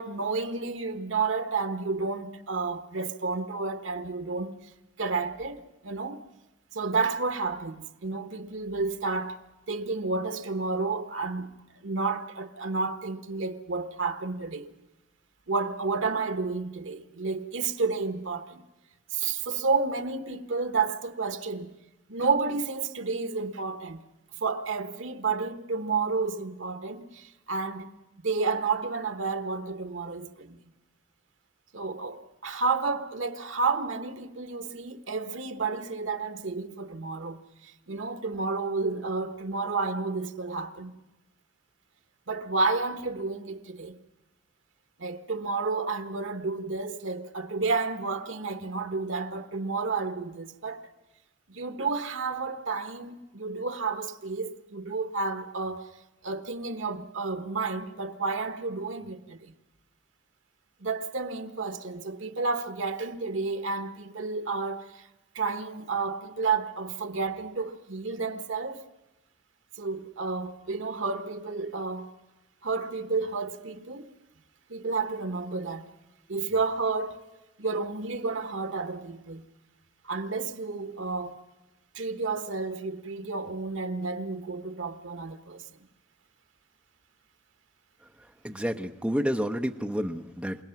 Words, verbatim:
knowingly you ignore it and you don't uh, respond to it and you don't correct it, you know. So that's what happens, you know. People will start thinking what is tomorrow and not uh, not thinking like what happened today, what what am I doing today, like is today important. For so many people that's the question. Nobody says today is important. For everybody tomorrow is important, and they are not even aware what the tomorrow is bringing. So how a- like how many people you see everybody say that I'm saving for tomorrow, you know, tomorrow will uh, tomorrow I know this will happen. But why aren't you doing it today? Like tomorrow I'm gonna do this, like uh, today I'm working, I cannot do that, but tomorrow I'll do this. But you do have a time, you do have a space, you do have a, a thing in your uh, mind, but why aren't you doing it today? That's the main question. So people are forgetting today, and people are trying uh, people are uh, forgetting to heal themselves. So uh, you know, hurt people uh, hurt people hurts people. People have to remember that if you're hurt, you're only gonna hurt other people unless you uh, treat yourself, you treat your own, and then you go to talk to another person. Exactly. COVID has already proven that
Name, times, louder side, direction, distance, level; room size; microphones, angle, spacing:
voice 1, 0.0-4.5 5.0-6.2 6.7-9.4 9.7-11.5 11.8-14.7 15.5-18.6 19.1-21.8 22.1-24.0 24.4-27.9 28.2-30.6 31.7-40.9 42.3-44.0 45.0-50.9 51.5-55.9 56.2-59.5 60.8-65.1 65.3-68.8 69.8-72.1 72.6-74.1 74.7-75.8 76.3-77.2 77.6-79.4 80.0-81.4 81.9-85.7, right 4 dB, 80° right, 1.1 m, -31 dB
voice 2, 88.4-90.6, equal, 5° right, 0.7 m, -29 dB
27.0 x 17.5 x 5.9 m
head